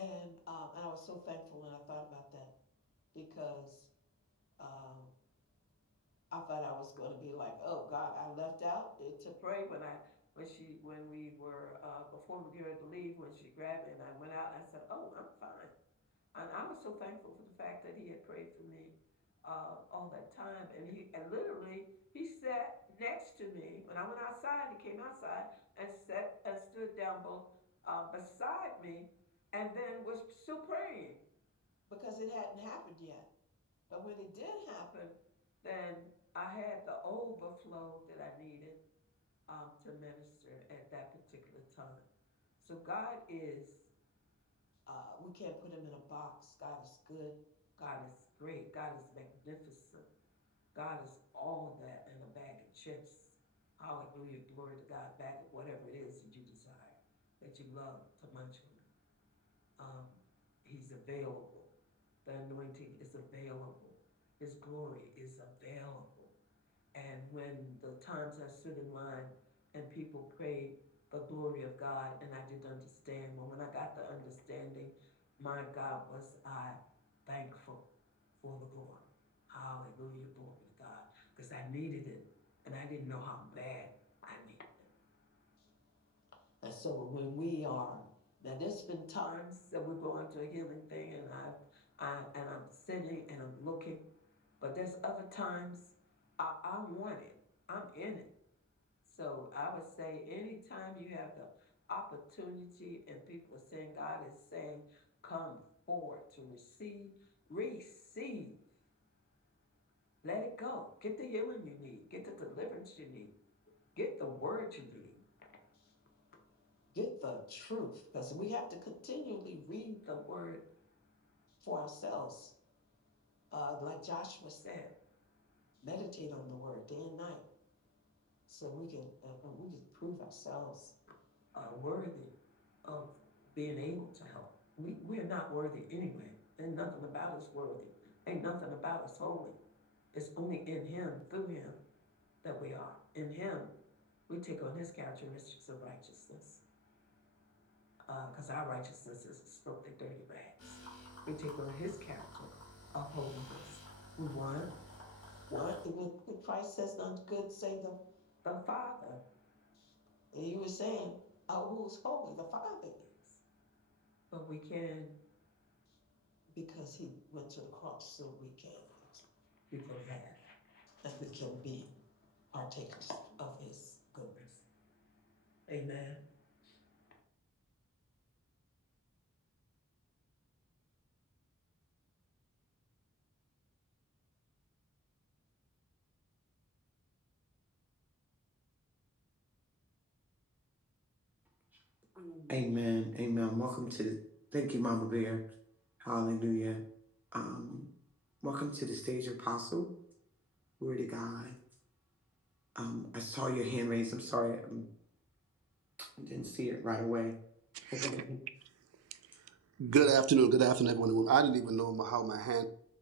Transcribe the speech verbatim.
And, uh, and I was so thankful when I thought about that, because um, I thought I was going to be like, oh God, I left out to pray when I when she when we were uh, before we were going to leave, when she grabbed me and I went out and I said, oh, I'm fine. And I was so thankful for the fact that he had prayed for me uh, all that time. And he and literally he sat next to me when I went outside. He came outside and sat and stood down both uh, beside me, and then was still praying, because it hadn't happened yet. But when it did happen, then I had the overflow that I needed um, to minister at that particular time. So God is, uh, we can't put him in a box. God is good. God is great. God is magnificent. God is all of that in a bag of chips. Hallelujah, glory to God, bag of whatever it is that you desire, that you love to munch on. Um, he's available. The anointing is available. His glory is available. And when the times I stood in line and people prayed the glory of God and I didn't understand, well, when I got the understanding, my God, was I thankful for the glory. Hallelujah, glory to God. Because I needed it and I didn't know how bad I needed it. And so when we are, now there's been times that we're going to a healing thing and I, I and I'm sitting and I'm looking, but there's other times I, I want it. I'm in it. So I would say anytime you have the opportunity and people are saying, God is saying, come forward to receive, receive. Let it go. Get the healing you need. Get the deliverance you need. Get the word you need. Get the truth, because we have to continually read the word for ourselves. Uh, like Joshua said, meditate on the word day and night, so we can uh, we can prove ourselves uh, worthy of being able to help. We we're not worthy anyway. Ain't nothing about us worthy. Ain't nothing about us holy. It's only in Him, through Him, that we are. In Him, we take on His characteristics of righteousness. Because uh, our righteousness is filthy, dirty rags. We take on His character of holiness. We want, what Christ says, none good save the, the Father. And He was saying, oh, who's holy? The Father is. But we can, because He went to the cross, so we can. We can have, and we can be partakers of His goodness. Amen. Amen. Amen. Welcome to, thank you, Mama Bear. Hallelujah. Um, welcome to the stage, Apostle. Glory to God. Um, I saw your hand raised. I'm sorry. Um, I didn't see it right away. Good afternoon. Good afternoon, everyone. I didn't even know how my hand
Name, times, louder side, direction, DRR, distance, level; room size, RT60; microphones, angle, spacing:
voice 1, 0.0-2.5 3.1-3.9 4.6-5.1 6.3-15.7 16.3-18.9 19.4-21.9 22.1-27.4 27.8-29.0 29.5-31.2 31.9-33.2 33.9-35.1 35.6-36.1 36.3-38.7 39.5-41.0 41.5-42.0 42.7-43.6 44.9-47.3 47.8-48.1 48.4-50.0 50.7-53.0 53.8-56.9 57.4-58.8 59.8-60.2 60.6-61.6 62.3-63.9 64.4-66.3 66.9-69.3 69.7-70.7 71.1-74.9 75.4-76.8 77.3-77.8 78.4-79.0 79.5-82.3 82.6-83.9 84.2-84.9 86.6-88.1 88.4-94.0 94.6-95.8 96.4-97.4 97.7-98.2 99.2-101.5 101.9-105.6 105.9-107.1 107.5-108.5 110.2-113.3 114.0-115.5 116.9-120.6 121.6-122.5 123.5-124.9 125.8-127.4 128.5-130.9 131.5-139.6 140.0-141.8 142.4-143.7 144.3-146.6 147.7-158.0 158.4-159.9 160.3-161.2 161.4-163.1 164.3-165.2 166.6-169.3 169.7-172.0 172.5-174.6 175.7-176.2 176.6-176.9, left 3 dB, 45° left, 2 dB, 0.9 m, -44 dB
sound 1, 150.6-155.9, equal, 70° left, 1.6 m, -53 dB
voice 2, 192.2-194.2 194.5-195.4 196.0-196.8 197.3-197.9 198.4-199.9 200.8-201.5 202.8-204.9 206.0-207.3 207.9-208.4, left 1 dB, 10° right, 2 dB, 0.5 m, -36 dB
voice 3, 207.7-208.2 209.8-212.6, right 7 dB, 90° right, 12 dB, 0.3 m, -28 dB
3.9 x 2.4 x 3.8 m, 0.67 s
head